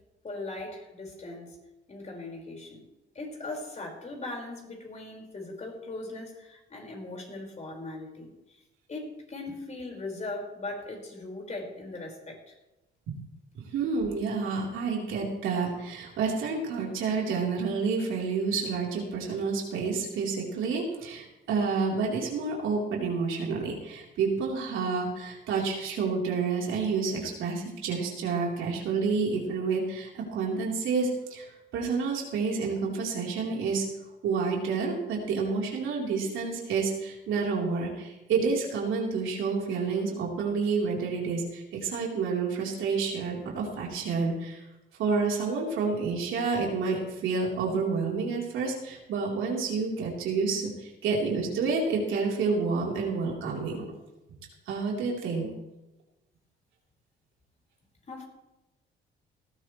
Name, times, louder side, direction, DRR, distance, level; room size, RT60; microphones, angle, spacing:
voice 1, 0.2-1.6 1.9-2.8 3.2-8.3 8.9-12.6 58.1-58.2, left 2 dB, 35° left, 0 dB, 5.1 m, -39 dB
voice 2, 13.7-31.4 31.7-33.8 34.2-44.6 45.0-53.9 54.7-55.5, right 4 dB, 85° right, -2 dB, 3.8 m, -29 dB
18.5 x 13.5 x 3.2 m, 1.0 s
cardioid pair, 90°, 20 cm